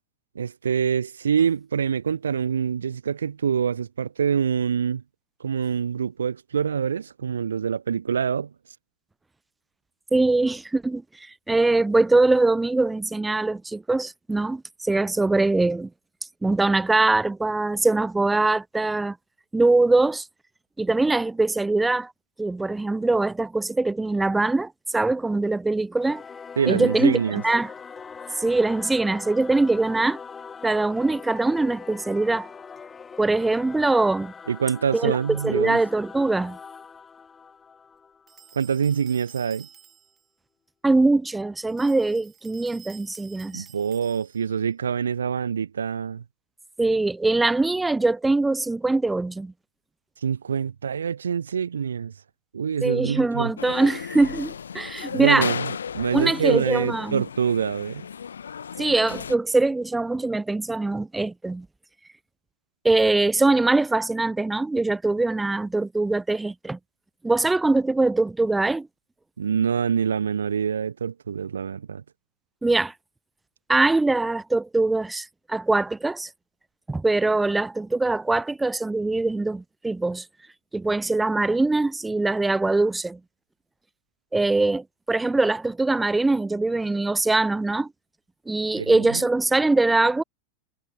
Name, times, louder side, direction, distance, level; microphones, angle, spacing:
voice 1, 0.4-5.0 5.4-8.5 26.6-27.4 34.5-35.8 38.5-39.7 43.5-46.2 50.2-52.1 52.5-53.5 55.1-58.1 69.4-72.0 88.8-89.2, right 7 dB, 70° right, 0.6 m, -25 dB
voice 2, 10.1-15.9 16.4-19.2 19.5-20.3 20.8-22.1 22.4-26.2 26.7-27.2 27.4-27.7 28.4-30.2 30.6-32.5 33.2-34.3 34.9-35.2 35.4-36.6 40.8-43.7 46.8-49.5 52.8-55.5 56.1-57.2 58.8-61.7 62.8-66.8 67.2-68.9 72.6-72.9 73.7-76.3 76.9-80.2 80.7-83.2 84.3-87.9 88.5-90.2, right 2 dB, 10° right, 0.4 m, -22 dB
Singing / Musical instrument, 26.0-38.9, left 6 dB, 15° left, 1.1 m, -42 dB
sound 1, 38.3-40.2 41.7-44.6, right 8 dB, 25° right, 2.1 m, -50 dB
sound 2, 53.6-59.4, left 7 dB, 70° left, 1.0 m, -34 dB
figure-of-eight pair, 90°, 0 cm